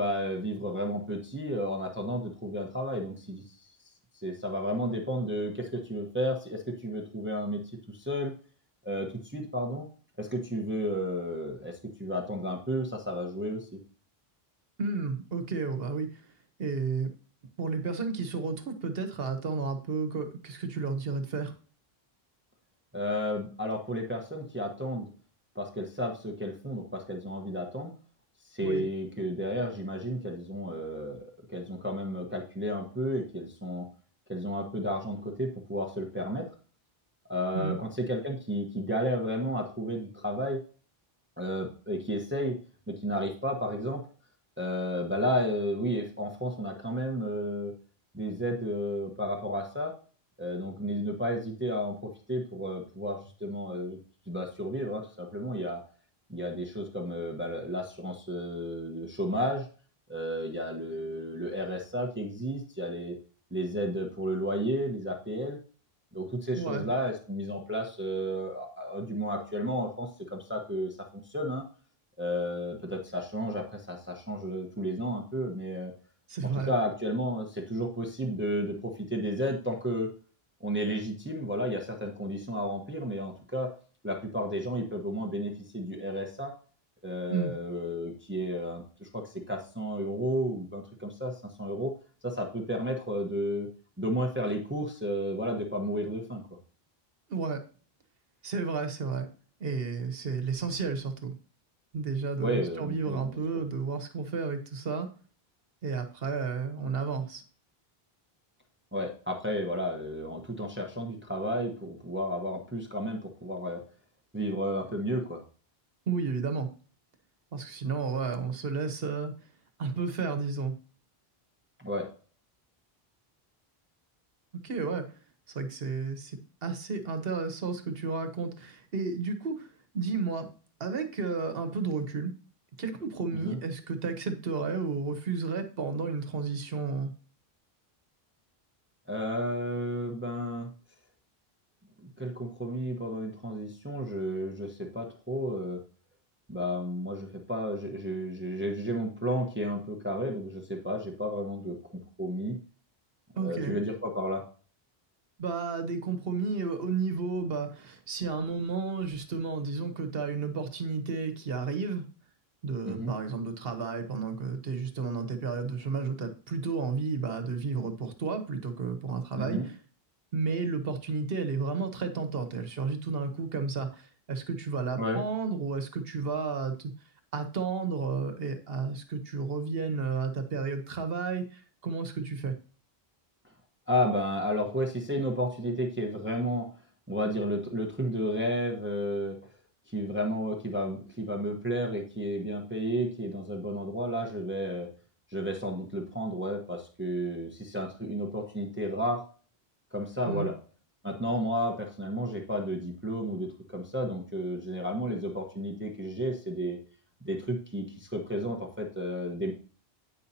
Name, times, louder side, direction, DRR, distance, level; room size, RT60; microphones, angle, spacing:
voice 1, 0.0-3.7 4.1-8.3 8.8-9.9 10.2-13.8 22.9-25.1 25.5-27.9 28.4-33.9 34.3-36.5 37.3-40.6 41.4-42.6 42.9-44.0 44.6-47.7 48.1-49.9 50.4-54.0 54.3-55.8 56.3-59.7 60.1-63.2 63.5-65.6 66.1-71.6 72.2-75.9 76.6-80.1 80.6-83.7 84.0-86.5 87.0-91.9 92.2-93.7 94.0-96.4 102.4-103.4 108.9-113.8 114.3-115.4 121.8-122.1 133.3-133.6 139.1-140.7 142.0-145.8 146.5-152.6 153.4-154.4 162.8-163.1 169.3-169.7 175.0-175.2 183.9-186.7 187.1-189.4 189.9-194.9 195.3-199.2 199.9-200.5 201.0-206.8 207.2-209.5, equal, 10° right, 2 dB, 1.0 m, -32 dB
voice 2, 14.8-16.3 16.6-17.1 17.6-21.5 28.6-28.8 37.5-37.8 66.6-66.9 76.3-76.7 87.3-87.5 97.3-97.6 98.4-99.3 99.6-101.3 101.9-105.1 105.8-107.4 116.1-116.7 117.5-119.4 119.8-120.8 124.5-125.1 125.5-129.7 129.9-130.5 130.8-132.3 132.8-137.1 153.4-153.8 155.4-162.0 162.6-169.8 170.3-176.9 177.3-182.6 200.3-200.5, right 4 dB, 70° right, 8 dB, 1.3 m, -32 dB
8.8 x 5.6 x 2.8 m, 0.39 s
omnidirectional pair, 1.0 m